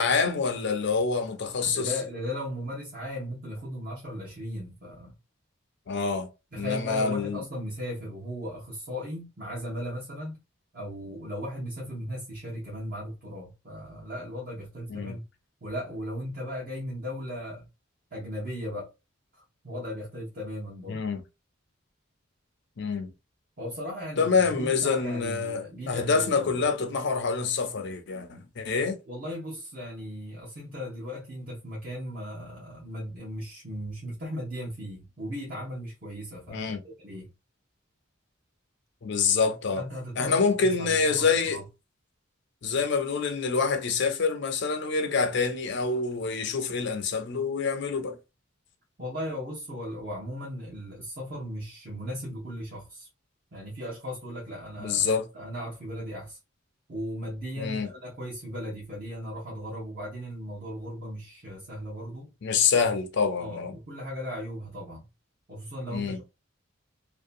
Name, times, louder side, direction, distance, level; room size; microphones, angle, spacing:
voice 1, 0.0-1.9 5.9-6.3 6.6-7.4 14.9-15.2 20.9-21.2 22.8-23.1 24.2-29.0 36.5-36.8 39.0-39.8 40.2-41.6 42.6-48.2 54.8-55.3 57.6-57.9 62.4-63.8 65.9-66.2, left 5 dB, 60° left, 0.5 m, -26 dB
voice 2, 1.7-5.2 6.5-10.4 10.7-15.2 15.6-17.7 18.1-18.9 19.3-21.0 23.6-26.6 29.1-37.3 39.8-41.6 49.0-53.1 53.5-55.1 55.3-56.4 56.9-62.3 63.4-65.0 65.5-66.2, equal, 45° right, 0.8 m, -37 dB
2.6 x 2.1 x 2.5 m
head